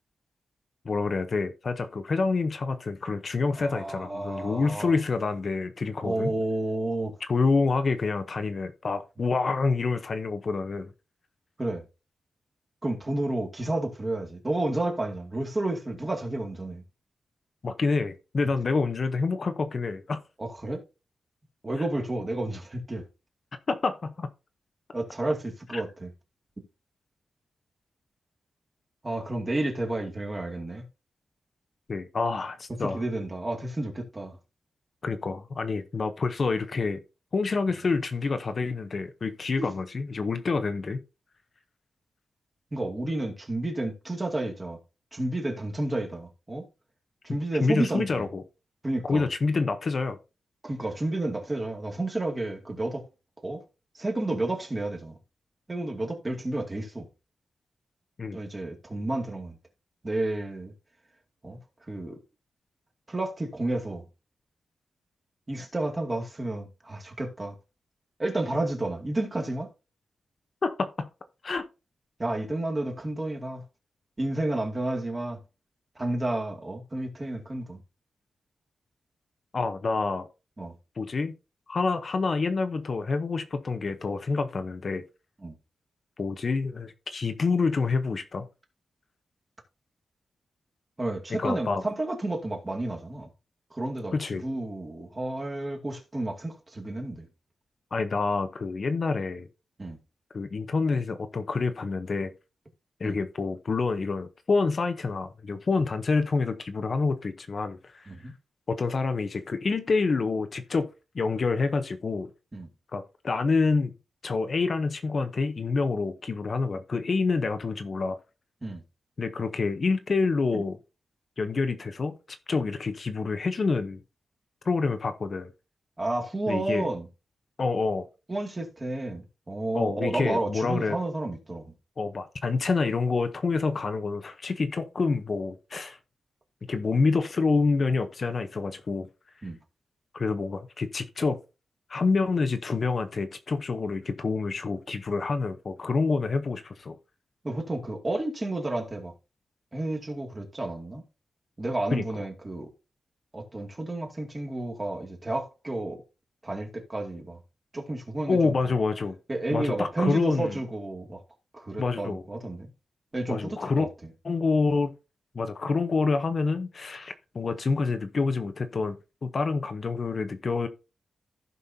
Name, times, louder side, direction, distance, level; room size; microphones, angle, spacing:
voice 1, 0.8-6.3 7.2-10.9 17.6-20.2 23.7-24.3 25.7-25.8 31.9-33.0 35.0-37.0 37.3-41.0 47.3-48.4 49.0-50.2 58.2-58.4 70.6-71.1 71.4-71.6 79.5-80.3 81.0-81.3 81.7-85.0 86.2-88.5 91.3-91.8 94.1-94.4 97.9-99.5 100.3-102.3 103.0-108.1 108.7-110.9 111.1-112.3 112.9-113.9 114.2-118.2 119.2-120.8 121.4-124.0 124.6-125.5 126.5-126.9 127.6-128.0 129.7-131.0 132.0-136.0 136.7-139.1 140.1-141.4 141.9-147.0 151.9-152.0 158.3-159.2 159.5-160.6 161.8-162.2 163.3-163.9 164.2-164.9 165.3-169.0 169.2-170.7, left 4 dB, 50° left, 0.9 m, -27 dB
voice 2, 3.6-4.9 6.0-7.2 11.6-11.8 12.8-16.8 20.4-20.8 21.6-23.1 24.9-26.1 26.6-26.7 29.0-30.8 32.8-34.4 39.6-39.7 42.7-44.8 45.1-46.7 47.2-48.3 48.8-49.3 50.6-53.1 53.4-53.6 53.9-55.2 55.7-57.1 58.3-59.6 60.0-60.7 61.4-61.6 61.9-62.2 63.1-64.0 65.5-67.5 68.2-69.7 72.2-73.6 74.2-75.4 76.0-77.8 80.6-80.7 85.4-85.6 91.0-93.3 93.7-94.1 94.4-97.2 99.8-100.0 103.0-103.2 108.1-108.3 112.5-112.7 118.6-118.8 120.5-120.6 126.0-127.1 128.3-131.7 139.4-139.6 147.4-149.1 149.7-151.0 151.6-152.7 153.3-156.0 156.4-157.4 157.7-158.5 159.3-161.2 161.5-162.7 163.1-163.9, right 2 dB, 25° right, 2.3 m, -31 dB
15.5 x 5.3 x 2.8 m
wide cardioid pair, 105°, 0 cm